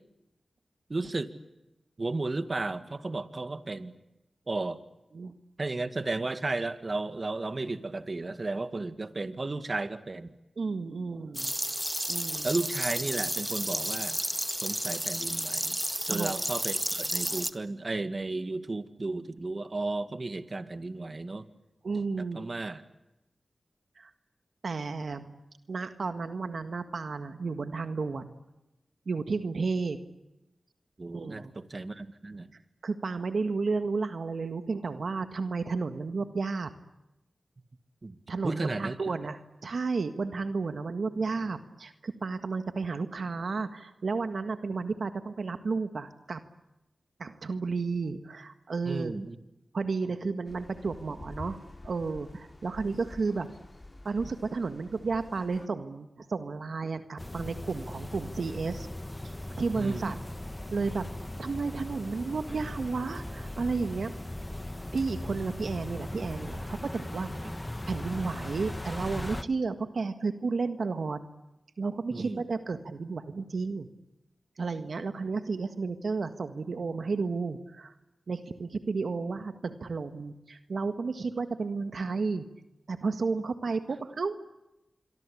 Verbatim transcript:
รู้สึกหัวหมุนหรือเปล่าเขาก็บอกเขาก็เป็นอ๋อถ้าอย่างนั้นแสดงว่าใช่แล้วเราเราเราไม่ผิดปกติแล้วแสดงว่าคนอื่นก็เป็นเพราะลูกชายก็เป็นอืมอืมอืมแล้วลูกชายนี่แหละเป็นคนบอกว่าสงสัยแผ่นดินไหวจนเราเข้าไปเปิดใน Google เอ้ยใน YouTube ดูถึงรู้ว่าอ๋อเขามีเหตุการณ์แผ่นดินไหวเนาะจากพม่าแต่ณตอนนั้นวันนั้นหน้าปานะอยู่บนทางด่วนอยู่ที่กรุงเทพโอ้น่าตกใจมากนั่นน่ะคือปาไม่ได้รู้เรื่องรู้ราวอะไรเลยรู้เพียงแต่ว่าทำไมถนนมันยวบยาบถนนบนทางด่วนนะใช่บนทางด่วนนะมันยวบยาบคือปากำลังจะไปหาลูกค้าแล้ววันนั้นนะเป็นวันที่ปาจะต้องไปรับลูกอ่ะกับกับชลบุรีเออพอดีเลยคือมันมันประจวบเหมาะเนาะเออแล้วคราวนี้ก็คือแบบปารู้สึกว่าถนนมันยวบยาบปาเลยส่งส่งไลน์กลับมาในกลุ่มของกลุ่ม ซี เอส ที่บริษัทเลยแบบทำไมถนนมันยวบยาบวะอะไรอย่างเงี้ยพี่อีกคนนึงพี่แอนนี่แหละพี่แอนเขาก็จะบอกว่าแผ่นดินไหวแต่เราไม่เชื่อเพราะแกเคยพูดเล่นตลอดเราก็ไม่คิดว่าจะเกิดแผ่นดินไหวจริงๆอะไรอย่างเงี้ยแล้วครั้งนี้ ซี เอส Manager ส่งวิดีโอมาให้ดูในคลิปในคลิปวิดีโอว่าตึกถล่มเราก็ไม่คิดว่าจะเป็นเมืองไทยแต่พอซูมเข้าไปปุ๊บเอ้า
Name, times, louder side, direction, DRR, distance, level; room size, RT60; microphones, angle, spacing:
voice 1, 0.9-1.3 2.0-3.9 4.5-4.8 5.6-10.3 12.4-14.2 14.6-15.8 16.1-21.5 22.2-22.8 31.0-32.5 38.0-38.2 38.4-39.1 48.9-49.4 59.7-60.2 72.1-72.4, right 2 dB, 50° right, 11 dB, 2.0 m, -34 dB
voice 2, 10.6-11.6 12.1-12.6 16.1-16.3 21.8-22.4 23.9-24.1 24.6-25.3 25.7-28.4 29.0-30.0 31.1-31.5 32.8-36.7 38.3-46.4 47.2-49.2 49.7-53.5 54.0-58.9 59.2-60.2 60.7-61.1 61.4-64.1 64.9-67.4 67.9-71.2 71.8-73.9 74.6-77.9 78.3-82.4 82.9-84.4, right 4 dB, 75° right, 9 dB, 1.6 m, -32 dB
sound 1, 11.3-17.5, equal, 10° right, 1.9 m, -32 dB
sound 2, 50.4-55.7, left 2 dB, 35° left, 2.8 m, -48 dB
sound 3, 57.2-69.4, left 1 dB, 20° left, 1.6 m, -38 dB
27.5 x 23.5 x 8.6 m, 0.94 s
cardioid pair, 40°, 0 cm